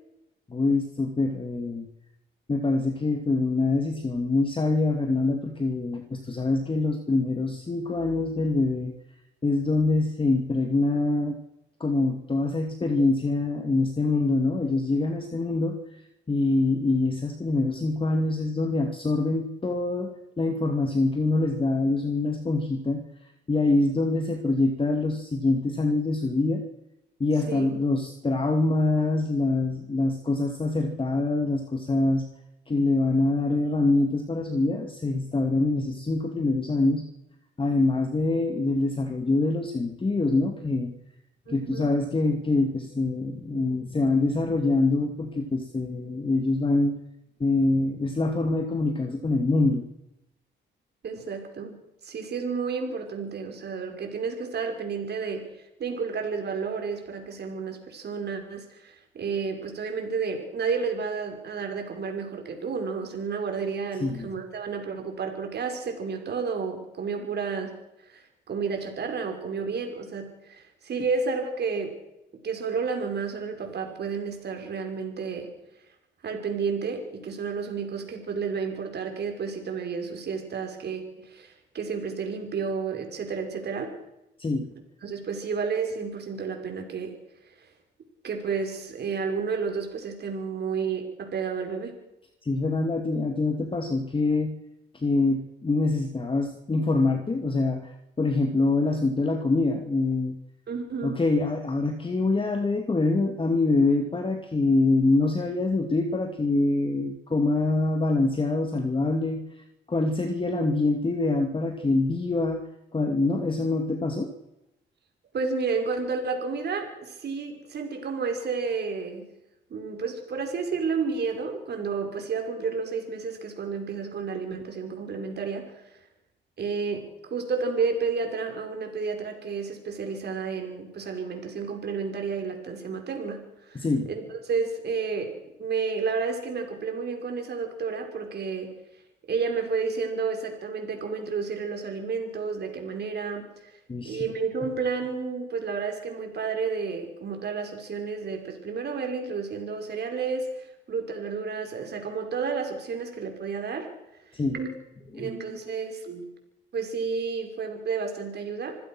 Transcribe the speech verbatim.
Uy, súper. eh, me parece que fue una decisión muy sabia, Fernanda, porque pues tú sabes que los primeros cinco años del bebé es donde se impregna como toda esa experiencia en este mundo, ¿no? Ellos llegan a este mundo y, y esos primeros cinco años es donde absorben toda la información que uno les da, ellos son una esponjita y ahí es donde se proyectan los siguientes años de su vida y hasta Sí, los traumas, las, las cosas acertadas, las cosas que le van a dar herramientas para su vida, se instauran en esos cinco primeros años, además de- del desarrollo de los sentidos, ¿no? Que, que tú ujú, sabes que, que, pues, eh, eh, se van desarrollando porque pues, eh, ellos van, eh, es la forma de comunicarse con el mundo. exacto. Sí, sí es muy importante, o sea, que tienes que estar al pendiente de, de inculcarles valores para que sean buenas personas, eh, pues obviamente de nadie les va a, a dar de comer mejor que tú, ¿no? O sea, en una guardería Sí, jamás te van a preocupar porque, ah, sí se comió todo, o comió pura comida chatarra, o comió bien, o sea, sí es algo que, que solo la mamá, solo el papá pueden estar realmente al pendiente y que son los únicos que pues les va a importar que pues sí tome bien sus siestas, que, que siempre esté limpio, etcétera, etcétera. sí. Entonces pues sí vale cien por ciento la pena que, que pues eh, alguno de los dos pues esté muy apegado al bebé. Sí, Fernanda, ¿a ti, a ti no te pasó que, que necesitabas informarte? O sea, por ejemplo, el asunto de la comida. eh, Ujú. ok, a- ahora qué voy a darle de comer a mi bebé para que no se vaya a desnutrir, para que coma balanceado, saludable. ¿Cuál sería el ambiente ideal para que él viva? ¿Cuál- no, ¿eso no te pasó? Pues mira, en cuanto a la comida, sí sentí como ese, mm, pues por así decirlo, miedo cuando pues iba a cumplir los seis meses, que es cuando empiezas con la alimentación complementaria. Eh, justo cambié de pediatra a una pediatra que es especializada en pues, alimentación complementaria y lactancia materna. Sí, Entonces, eh, me, la verdad es que me acoplé muy bien con esa doctora porque ella me fue diciendo exactamente cómo introducir los alimentos, de qué manera, y me uy, hizo un plan, pues la verdad es que muy padre de como todas las opciones de, pues primero verle introduciendo cereales, frutas, verduras, o sea, como todas las opciones que le podía dar. sí. Entonces, pues sí, fue de bastante ayuda.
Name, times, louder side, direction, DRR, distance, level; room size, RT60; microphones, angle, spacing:
voice 1, 0.5-1.9 2.5-8.9 9.4-11.4 11.8-15.8 16.3-23.0 23.5-26.6 27.2-32.3 32.7-37.0 37.6-40.9 41.5-47.0 47.4-49.8 64.0-64.3 84.4-84.7 92.4-94.5 94.9-100.4 101.0-109.4 109.9-112.6 112.9-114.3 133.7-134.1 143.9-144.2 154.3-154.6 155.1-155.3, left 2 dB, 25° left, 5 dB, 2.5 m, -25 dB
voice 2, 41.5-42.0 51.0-51.8 52.0-55.5 55.8-67.8 68.1-72.0 72.4-75.5 76.2-83.9 85.0-87.1 88.2-92.0 100.7-101.2 115.3-119.3 119.7-125.8 126.6-138.7 139.3-143.7 144.0-153.9 154.5-154.7 155.2-156.3 156.7-158.8, right 5 dB, 55° right, 4 dB, 5.6 m, -31 dB
26.5 x 15.5 x 6.3 m, 0.89 s
cardioid pair, 90°, 20 cm